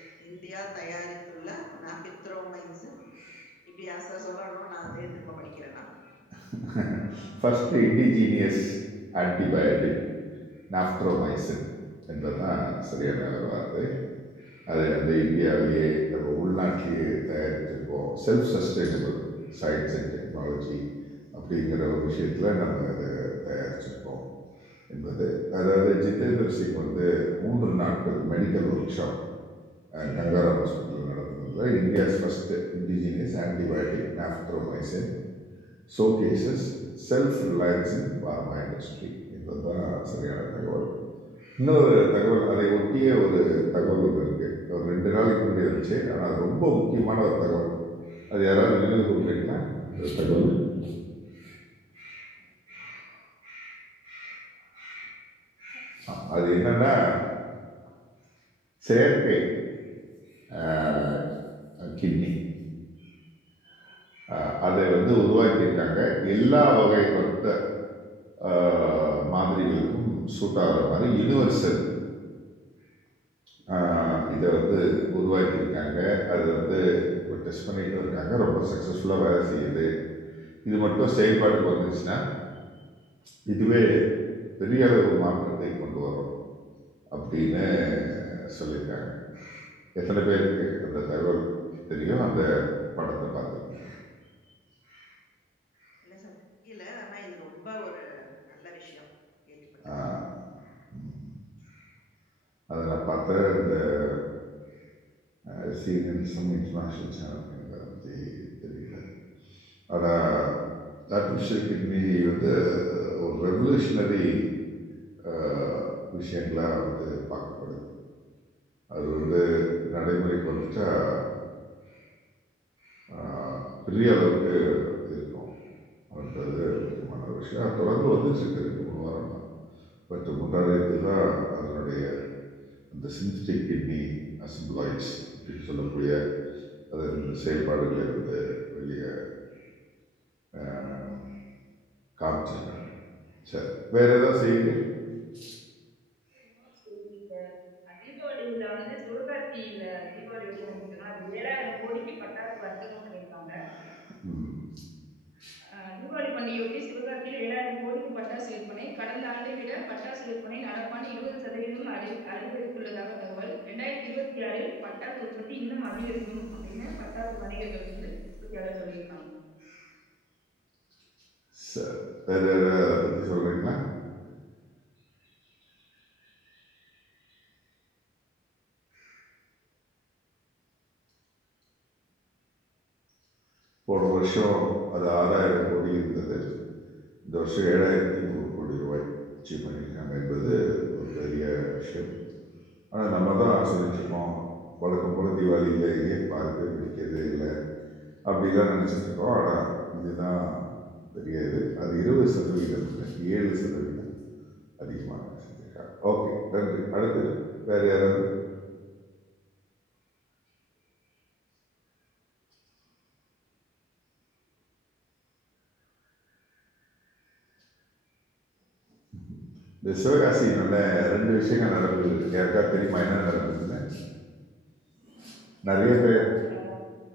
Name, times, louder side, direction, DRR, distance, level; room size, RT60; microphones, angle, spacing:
voice 1, 0.2-3.2 3.7-6.2 6.9-7.6 96.0-96.3 96.6-99.0 99.5-100.0 100.6-100.9, left 1 dB, 50° left, 0 dB, 0.5 m, -42 dB
voice 2, 6.3-8.8 9.1-9.9 10.7-11.6 12.1-13.9 14.4-19.1 19.5-20.8 21.3-24.2 24.9-29.1 29.9-35.1 35.9-36.7 37.0-40.8 41.4-47.7 48.1-50.5 50.8-50.9 51.3-51.6 51.9-52.3 52.7-53.0 53.4-53.7 54.0-54.4 54.7-55.1 55.6-57.2 58.8-59.4 60.5-61.2 61.8-62.3 63.9-67.6 68.4-71.8 73.7-79.9 80.6-82.2 83.5-84.0 84.6-86.3 87.1-89.7 90.0-91.4 91.9-92.6 93.0-94.0 94.9-95.0 99.8-100.2 100.9-101.2 102.7-104.2 105.4-109.0 109.9-110.5 111.1-114.4 115.2-115.9 116.1-117.8 118.9-121.2 122.8-123.6 123.9-125.5 126.1-129.4 130.1-132.2 132.9-134.1 134.4-136.2 136.9-139.2 140.5-141.2 142.2-142.9 143.5-143.6 143.9-144.8 145.3-145.5 147.9-148.1 153.7-153.9 154.2-154.5 155.4-155.5 169.6-169.8 171.5-172.0 172.3-173.8 179.0-179.1 183.9-186.4 187.2-189.0 189.4-192.0 192.9-194.4 194.8-197.6 198.2-200.7 201.1-204.1 204.8-205.3 206.0-207.3 207.7-208.3 219.1-219.4 219.8-224.0 225.1-225.3 225.6-226.3, right 1 dB, 30° right, -3 dB, 0.3 m, -26 dB
voice 3, 146.5-147.5 147.9-153.7 155.6-168.1 168.5-169.2 225.6-226.7, right 1 dB, 65° right, -3 dB, 0.8 m, -36 dB
sound 1, 165.8-168.8, equal, 15° right, 0.7 m, -43 dB
2.9 x 2.5 x 4.1 m, 1.5 s
head